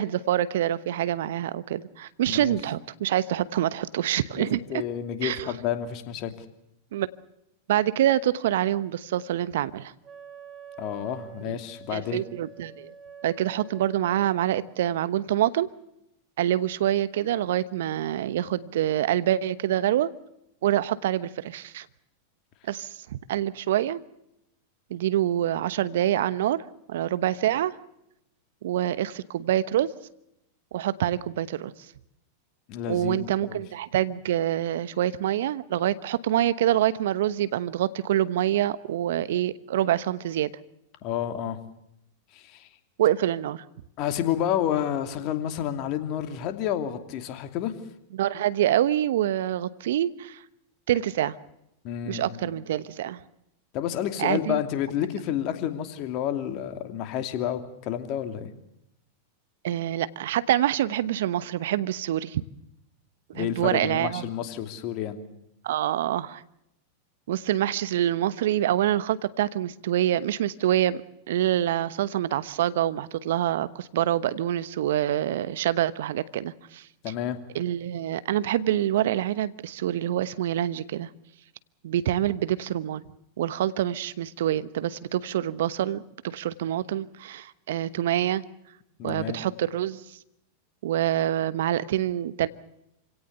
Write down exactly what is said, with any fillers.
زفارة كده لو في حاجة معاها أو كده. مش لازم ماشي. تحطه، مش عايز تحطه ما تحطوش. يا ستي نجيب حبان مفيش مشاكل. بعد كده تدخل عليهم بالصلصة اللي انت عاملها، اه ماشي وبعدين. الفلفل بتاع دي. بعد كده حط برضو معاها معلقة معجون طماطم، قلبه شوية كده لغاية ما ياخد قلباية كده غلوة، وحط عليه بالفراخ. بس قلب شوية، اديله عشر دقايق على النار ولا ربع ساعة، واغسل كوباية رز وحط عليه كوباية الرز. وانت لذيذ ممكن ماشي. تحتاج آه، شوية مية، لغاية تحط مية كده لغاية ما الرز يبقى متغطي كله بمية، وايه ربع سنتي زيادة. اه اه. واقفل النار. هسيبه بقى واشغل مثلا عليه النار هادية واغطيه صح كده؟ نار هادية قوي وغطيه تلت ساعة، مش امم. اكتر من تلت ساعة. طب اسألك سؤال بقى، عادي. انت بتليكي في الاكل المصري اللي هو المحاشي بقى والكلام ده ولا ايه؟ آه لا، حتى المحشي ما بحبش المصري، بحب السوري. ايه بحب الفرق ورق بين المحشي العنب. المصري والسوري يعني؟ اه. بص، المحشي المصري اولا الخلطة بتاعته مستوية مش مستوية، الصلصة متعصجة ومحطوط لها كزبرة وبقدونس وشبت وحاجات كده. تمام. ال- انا بحب الورق العنب السوري اللي هو اسمه يلانجي كده، بيتعمل بدبس رمان، والخلطة مش مستوية، انت بس بتبشر بصل، بتبشر طماطم، آه، تومية، تمام. وبتحط الرز ومعلقتين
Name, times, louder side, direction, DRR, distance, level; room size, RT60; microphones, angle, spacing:
voice 1, 0.0-4.8 5.2-5.5 6.9-7.1 7.7-9.9 11.4-11.6 11.9-12.9 13.2-15.7 16.4-20.1 20.6-21.8 22.7-22.9 23.3-24.0 24.9-26.6 26.9-27.7 28.6-29.9 30.7-31.7 32.9-40.5 43.0-43.6 48.1-50.4 50.9-51.4 52.1-53.2 54.2-54.6 59.6-62.4 63.3-64.3 65.6-66.4 67.3-71.0 71.3-76.8 77.5-81.1 81.8-83.0 83.4-88.4 89.0-90.0 90.8-92.5, right 12 dB, 65° right, 16 dB, 1.1 m, -26 dB
voice 2, 4.4-6.3 10.8-12.2 32.7-33.6 41.0-41.6 42.3-42.7 44.0-47.7 51.8-52.5 53.7-58.5 63.3-65.2 77.0-77.4 89.0-89.4, left 10 dB, 45° left, 8 dB, 2.7 m, -30 dB
Wind instrument woodwind instrument, 10.0-14.5, right 7 dB, 30° right, 2.5 m, -46 dB
27.5 x 17.5 x 6.8 m, 0.82 s
hypercardioid pair, 95°, 0 cm